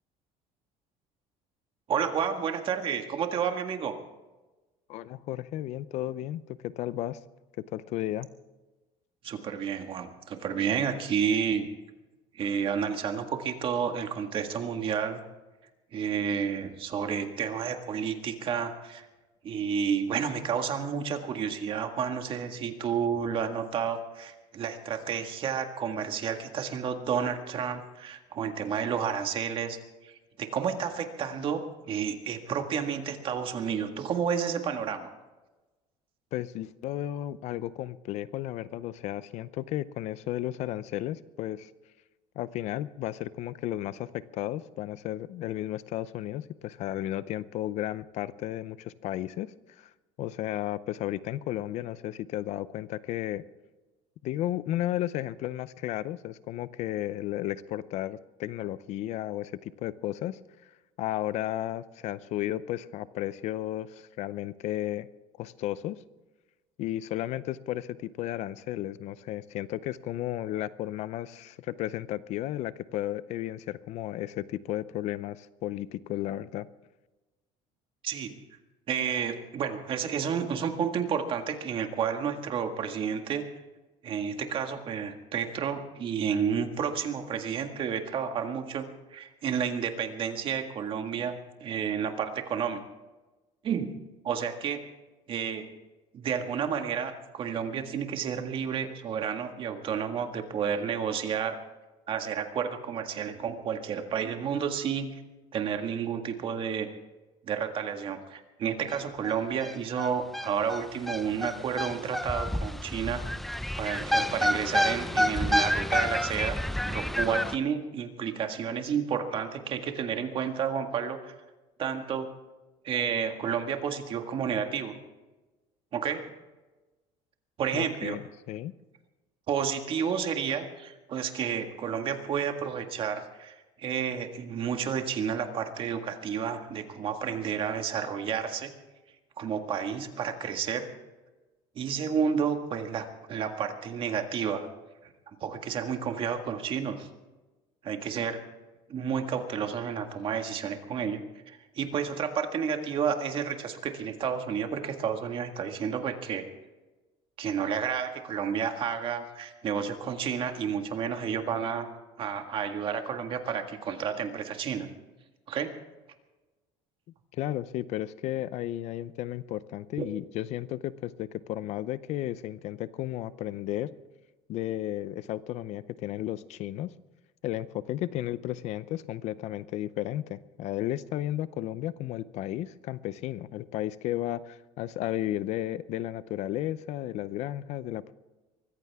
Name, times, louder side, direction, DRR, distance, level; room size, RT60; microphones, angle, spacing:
voice 1, 1.9-4.0 9.2-11.7 12.4-15.2 15.9-19.1 19.4-29.8 30.0-30.1 30.4-35.1 78.0-78.3 78.9-83.4 84.0-92.8 93.6-93.9 94.2-94.8 95.3-95.7 96.1-101.6 102.1-105.1 105.5-106.9 107.5-113.2 113.7-116.6 116.8-121.4 121.8-122.3 122.8-125.0 125.9-126.3 127.6-128.2 129.5-138.7 139.4-140.9 141.8-144.7 145.4-147.1 147.8-148.4 148.9-151.2 151.5-156.4 157.4-161.9 162.2-164.9 165.5-165.7 170.0-170.1, right 7 dB, 40° right, 5 dB, 1.8 m, -31 dB
voice 2, 4.9-7.2 7.7-8.3 36.3-41.7 42.4-49.5 49.8-49.9 50.2-53.4 54.2-60.4 61.0-65.1 65.4-66.0 66.8-76.7 127.7-128.7 167.3-173.9 174.5-176.9 177.4-188.1, left 13 dB, 60° left, 17 dB, 0.6 m, -33 dB
sound 1, 108.9-109.0 109.2-109.3 109.6-117.6, equal, ahead, 0.4 m, -29 dB
23.5 x 15.0 x 3.6 m, 1.1 s
cardioid pair, 145°, 13 cm